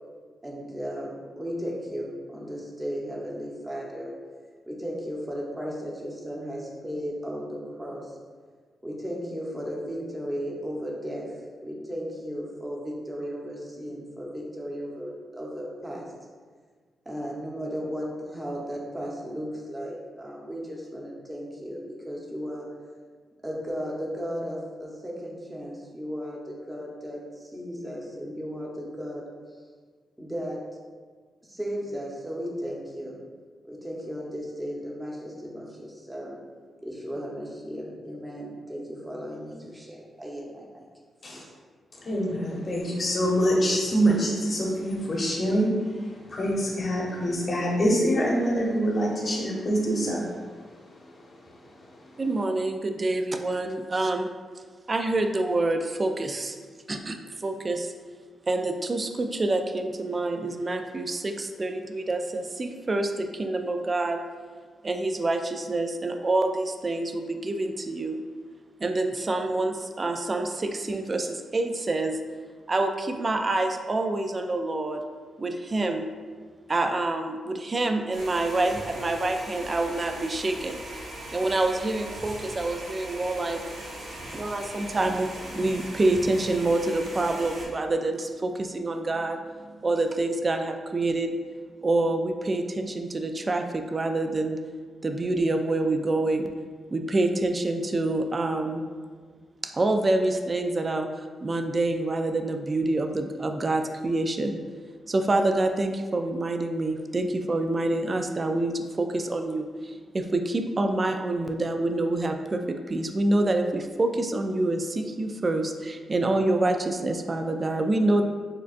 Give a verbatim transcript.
And uh, we thank you on this day, Heavenly Father. We thank you for the price that your Son has paid on the cross. We thank you for the victory over death. We thank you for victory over sin, for victory over over past. Uh, no matter what how that past looks like, uh, we just want to thank you because you are a God, the God of a second chance. You are the God that sees us, and you are the God that saves us. So we thank you. We thank you on this day in the matchless name of your Son, Yeshua HaMashiach. Amen. Thank you for allowing me to share. I yield my mic. Amen. Thank you so much, so much, Sister Sophia, for sharing. Praise God, praise God. Is there another who would like to share? Please do so. Good morning, good day, everyone. Um, I heard the word focus, focus, and the two scripture that came to mind is Matthew six thirty-three that says, "Seek first the kingdom of God and His righteousness, and all these things will be given to you." And then Psalm one, uh, Psalm sixteen verses eight says, "I will keep my eyes always on the Lord. With Him, uh, um, with Him in my right at my right hand, I will not be shaken." And when I was hearing focus, I was hearing more like, you know, sometimes we pay attention more to the problem rather than focusing on God or the things God have created, or we pay attention to the traffic rather than the beauty of where we're going. We pay attention to um, all various things that are mundane rather than the beauty of the of God's creation. So Father God, thank you for reminding me. Thank you for reminding us that we need to focus on you. If we keep our mind on you, that we know we have perfect peace. We know that if we focus on you and seek you first in all your righteousness, Father God, we know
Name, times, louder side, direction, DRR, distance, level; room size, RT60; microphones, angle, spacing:
voice 1, 0.4-4.1 4.7-8.1 8.8-11.3 11.6-16.1 17.0-22.7 23.4-29.2 30.2-30.7 31.4-33.2 33.6-36.4 36.8-40.8 41.3-41.5, equal, 10° right, -3 dB, 0.9 m, -35 dB
voice 2, 42.0-52.2, equal, 45° left, -2 dB, 0.9 m, -26 dB
voice 3, 52.2-54.3 54.9-56.6 56.9-57.9 58.5-64.2 64.8-68.2 68.8-72.2 72.7-75.0 75.4-76.1 76.7-80.8 81.3-83.6 84.3-91.3 91.8-94.6 95.0-96.5 96.9-98.8 99.7-101.1 101.4-104.6 105.1-118.2, right 2 dB, 30° right, 5 dB, 0.3 m, -27 dB
electric saw, 78.1-87.6, right 1 dB, 85° right, 1.4 m, -40 dB
6.4 x 2.3 x 2.5 m, 1.5 s
cardioid pair, 95°, 0 cm